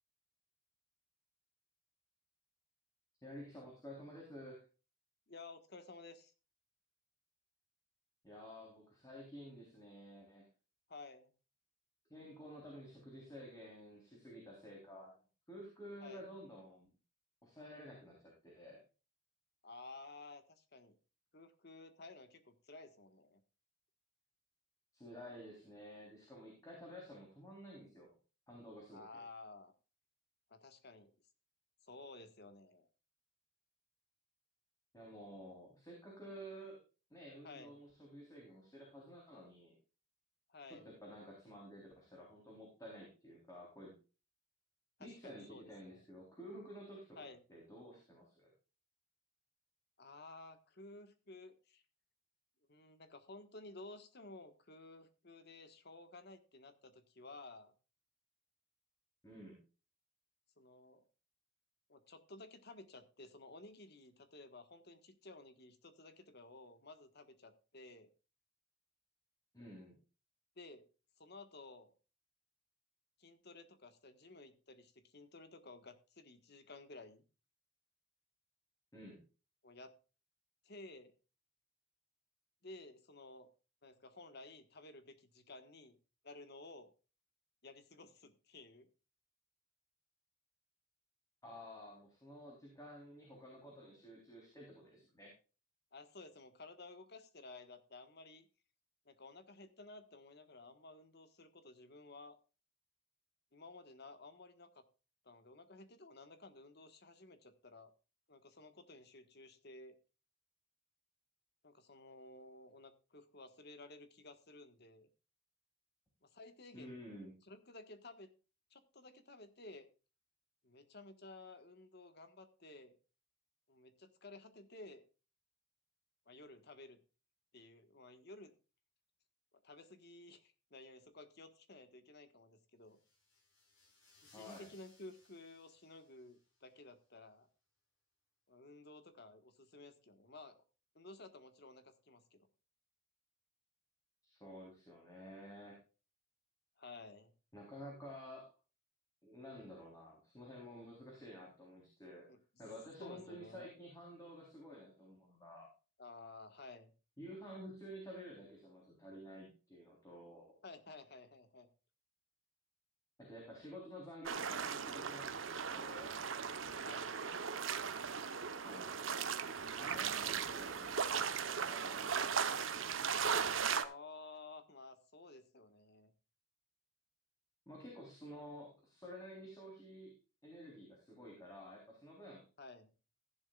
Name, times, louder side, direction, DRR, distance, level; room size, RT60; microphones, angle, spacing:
voice 1, 3.2-4.6 8.2-10.5 12.1-15.1 15.5-16.9 17.4-18.2 18.4-18.8 24.9-28.1 28.5-29.0 34.9-36.8 37.1-39.7 40.7-43.9 45.0-47.2 47.5-48.5 59.2-59.6 69.5-70.0 78.9-79.2 91.4-95.3 116.7-117.3 134.3-134.7 144.2-145.8 147.5-148.4 149.2-152.2 152.6-155.7 157.2-160.5 163.2-166.2 168.6-169.4 169.8-172.6 177.7-180.1 180.4-182.4, equal, 15° left, -2 dB, 3.7 m, -52 dB
voice 2, 5.3-6.3 10.9-11.3 16.0-16.2 19.6-21.0 21.3-23.4 28.9-29.7 30.5-31.1 31.9-32.9 37.4-37.8 40.5-40.9 45.0-46.0 47.2-47.4 50.0-51.8 52.7-57.7 60.6-61.0 61.9-68.1 70.6-70.9 71.2-71.9 73.2-77.2 79.6-80.0 80.6-81.1 82.6-83.5 83.8-86.0 86.2-86.9 87.6-88.9 95.9-98.5 99.0-102.4 103.5-104.8 105.2-107.9 108.3-110.0 111.6-115.1 116.2-117.0 117.4-118.3 118.7-119.9 120.6-122.9 123.7-125.0 126.3-127.0 127.5-128.5 129.5-133.0 134.2-137.5 138.5-140.6 140.9-142.5 146.8-147.3 152.3-152.4 153.0-153.7 156.0-156.9 160.6-161.7 166.8-167.2 173.7-176.1 182.6-182.9, left 2 dB, 50° left, 9 dB, 1.5 m, -54 dB
sound 1, 132.8-136.7, left 3 dB, 65° left, 6.3 m, -68 dB
sound 2, 164.3-173.8, right 6 dB, 70° right, 1.0 m, -37 dB
15.0 x 11.0 x 2.4 m, 0.33 s
head